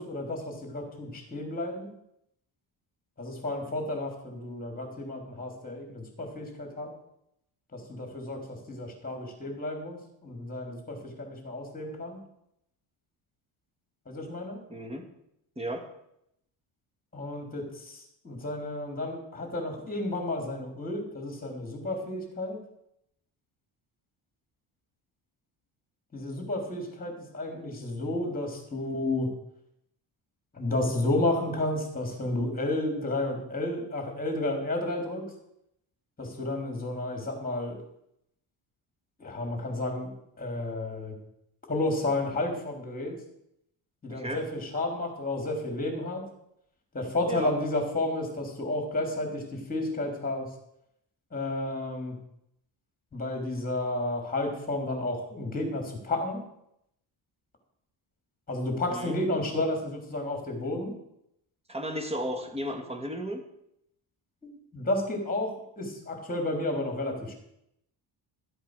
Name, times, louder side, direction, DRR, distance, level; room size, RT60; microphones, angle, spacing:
voice 1, 0.0-1.9 3.2-6.9 7.7-12.2 14.1-14.6 17.1-22.6 26.1-29.3 30.5-35.2 36.2-37.8 39.2-40.1 40.4-41.2 41.7-43.1 44.0-46.2 46.9-50.5 51.3-52.1 53.1-56.4 58.5-61.0 64.4-67.3, left 2 dB, 20° left, 3 dB, 3.4 m, -32 dB
voice 2, 14.7-15.1 15.6-15.9 44.1-44.4 47.3-47.6 58.9-59.2 61.7-63.4, equal, 15° right, 4 dB, 1.9 m, -34 dB
13.0 x 8.1 x 6.6 m, 0.78 s
cardioid pair, 135°, 44 cm